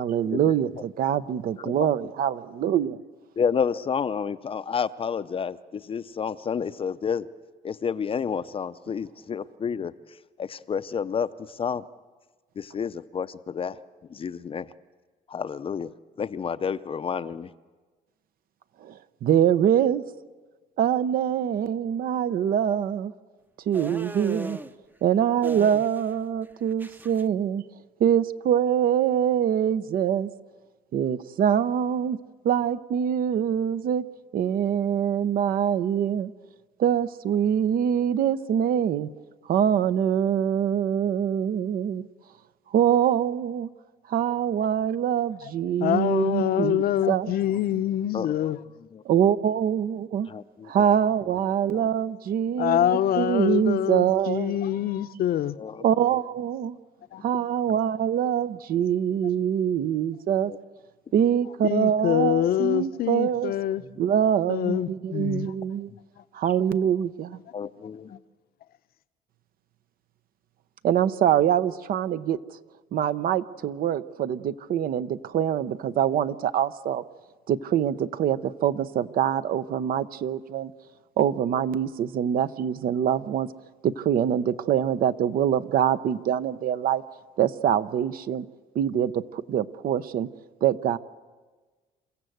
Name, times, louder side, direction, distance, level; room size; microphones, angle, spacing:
voice 1, 0.0-3.0 18.8-20.0 20.8-23.1 23.7-24.6 25.0-27.6 28.0-30.3 30.9-32.2 32.4-34.0 34.3-36.3 36.8-39.1 39.5-42.1 42.7-43.7 44.1-47.3 49.1-50.3 50.7-54.6 55.8-56.8 57.2-60.5 61.1-63.5 64.0-65.9 66.3-67.3 70.8-72.4 72.9-77.0 77.5-80.7 81.2-83.5 83.8-87.0 87.4-88.5 88.7-90.3 90.6-91.0, right 9 dB, 60° right, 0.8 m, -24 dB
voice 2, 1.6-1.9 3.4-7.3 7.6-11.8 12.6-13.8 14.1-14.7 15.3-15.9 16.2-17.5 48.1-48.6 48.9-49.0 50.3-50.8 51.6-51.9 55.6-55.9 60.4-60.6 67.5-68.0, left 6 dB, 35° left, 0.6 m, -30 dB
sound 1, 23.7-24.7 25.4-26.2 26.4-27.2, right 1 dB, 10° right, 0.7 m, -38 dB
voice 3, 45.8-48.6 51.7-51.8 52.6-55.6 57.1-57.2 61.6-63.8 64.5-65.5, left 11 dB, 60° left, 0.8 m, -25 dB
28.0 x 15.0 x 7.9 m
cardioid pair, 110°, 17 cm